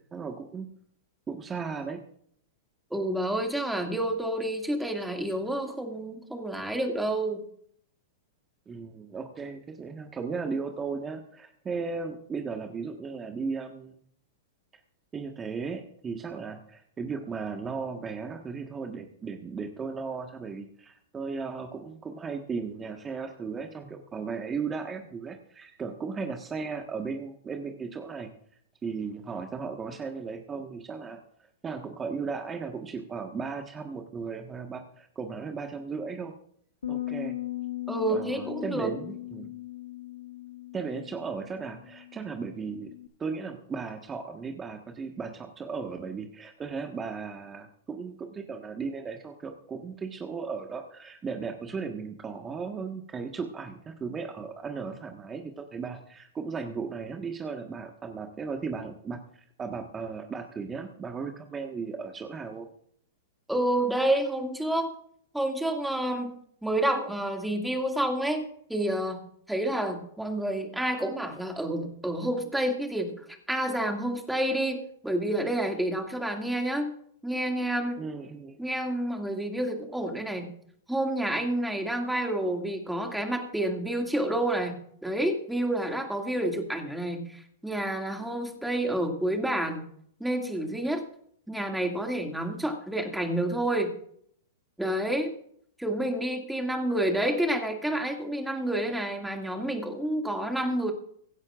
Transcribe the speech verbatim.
chắc là cũng cũng xa đấy. Ừ bà ơi, chắc là đi ô tô đi chứ tay lái yếu á, không không lái được đâu. Ừ, ok, thế sẽ thống nhất là đi ô tô nhá. Thế bây giờ là ví dụ như là đi um, đi như thế thì chắc là cái việc mà lo vé các thứ thì thôi để để để tôi lo cho, bởi vì tôi ờ, cũng cũng hay tìm nhà xe các thứ ấy, trong kiểu có vé ưu đãi các thứ ấy, kiểu cũng hay đặt xe ở bên bên bên cái chỗ này, thì hỏi xem họ có xe như đấy không, thì chắc là chắc là cũng có ưu đãi, là cũng chỉ khoảng ba trăm một người, hoặc là ba cùng lắm là ba trăm rưỡi thôi. Ok. Ừ thế Ờ, cũng tiếp được. đến ừ, tiếp đến chỗ ở, chắc là chắc là bởi vì tôi nghĩ là bà chọn đi, bà có gì bà chọn chỗ ở, bởi vì tôi thấy là bà cũng cũng thích kiểu là đi lên đấy xong kiểu cũng thích chỗ ở đó đẹp đẹp một chút để mình có cái chụp ảnh các thứ mới ở ăn ở thoải mái, thì tôi thấy bà cũng dành vụ này lắm, đi chơi là bà toàn đặt cái đó, thì bà bà bà bà, bà đặt thử nhá, bà có recommend gì ở chỗ nào không? Ừ đây hôm trước hôm trước ờ, mới đọc ờ, review xong ấy thì ờ, thấy là mọi người ai cũng bảo là ở ở homestay cái gì A Giàng homestay đi, bởi vì là đây này để đọc cho bà nghe nhá. Nghe nghe Ừ, nghe mọi người review thì cũng ổn đây này. Hôm nhà anh này đang viral vì có cái mặt tiền view triệu đô này, đấy view là đã có view để chụp ảnh ở này. Nhà là homestay ở cuối bản nên chỉ duy nhất nhà này có thể ngắm trọn vẹn cảnh được thôi. Đấy, chúng mình đi team năm người đấy, cái này này các bạn ấy cũng đi năm người đây này, mà nhóm mình cũng có năm người.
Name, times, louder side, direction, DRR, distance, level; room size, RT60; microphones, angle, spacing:
voice 1, 0.1-0.7 1.3-2.0 8.7-14.0 15.1-28.3 28.8-31.2 31.6-36.3 36.9-37.3 38.1-39.5 40.7-42.9 43.2-59.2 59.6-62.7 78.0-78.6, right 5 dB, 20° right, 4 dB, 1.5 m, -36 dB
voice 2, 2.9-7.4 37.9-38.9 63.5-64.9 65.3-66.3 66.6-69.2 69.5-73.2 73.5-76.9 77.2-78.0 78.6-80.5 80.9-89.8 90.2-91.0 91.5-93.9 94.8-95.3 95.8-100.9, right 1 dB, 5° right, 2 dB, 2.3 m, -29 dB
sound 1, 36.8-43.1, left 15 dB, 80° left, 1.2 m, -38 dB
24.0 x 10.5 x 2.5 m, 0.66 s
hypercardioid pair, 105°, 0 cm